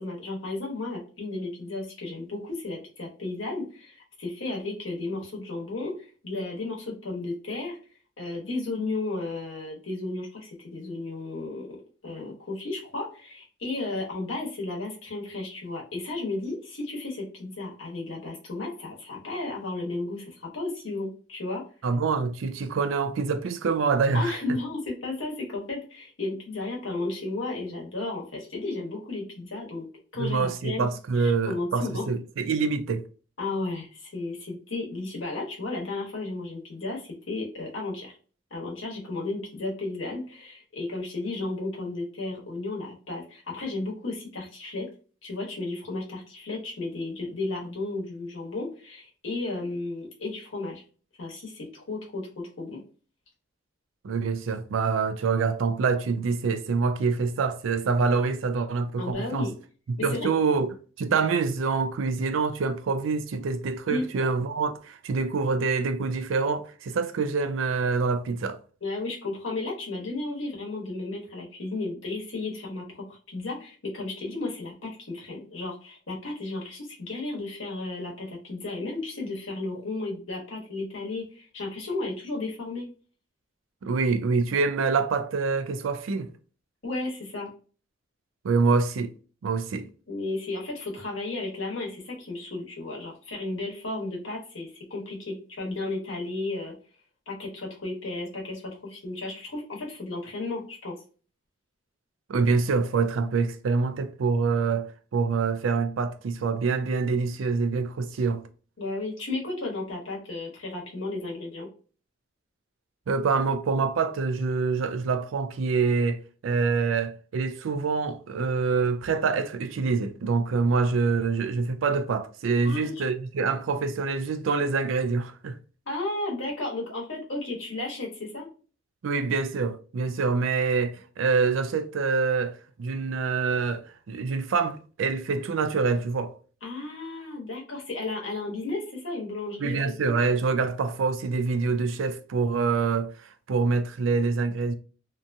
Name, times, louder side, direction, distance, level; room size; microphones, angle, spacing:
voice 1, 0.0-7.8 8.2-11.7 12.0-21.6 24.1-29.9 30.1-30.9 31.1-32.0 33.4-38.1 38.5-44.8 45.2-50.8 51.2-52.8 59.0-59.5 60.0-60.3 63.9-64.0 68.8-82.9 86.8-87.5 90.1-96.7 97.3-100.9 108.8-111.7 122.6-123.1 125.9-128.5 136.6-140.1, left 2 dB, 85° left, 1.1 m, -33 dB
voice 2, 21.8-24.6 30.2-33.0 54.0-59.5 59.9-68.6 83.8-86.3 88.4-89.1 89.4-89.9 102.3-108.5 113.1-125.6 129.0-136.3 139.6-143.1 143.5-144.7, right 4 dB, 90° right, 0.4 m, -26 dB
2.8 x 2.6 x 2.2 m
head